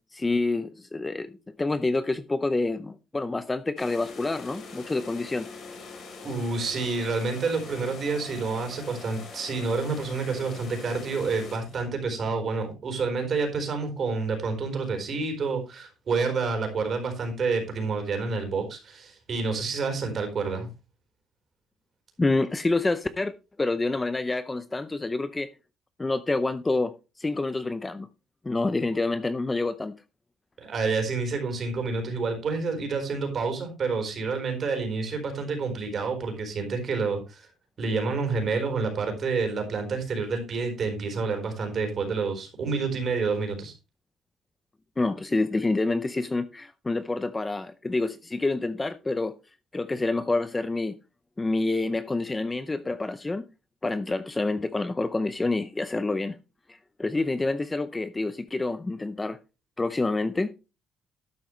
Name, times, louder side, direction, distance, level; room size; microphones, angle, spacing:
voice 1, 0.1-5.5 22.2-23.3 23.6-25.5 26.0-28.1 28.4-30.0 45.0-49.3 49.7-51.0 51.4-53.4 53.8-56.4 57.0-59.4 59.8-60.5, left 2 dB, 15° left, 0.5 m, -27 dB
sound 1, 3.8-11.8, left 4 dB, 50° left, 3.7 m, -43 dB
voice 2, 6.2-20.7 30.6-37.5 37.8-43.7, right 4 dB, 40° right, 4.2 m, -28 dB
12.0 x 9.0 x 3.2 m
cardioid pair, 145°, 0 cm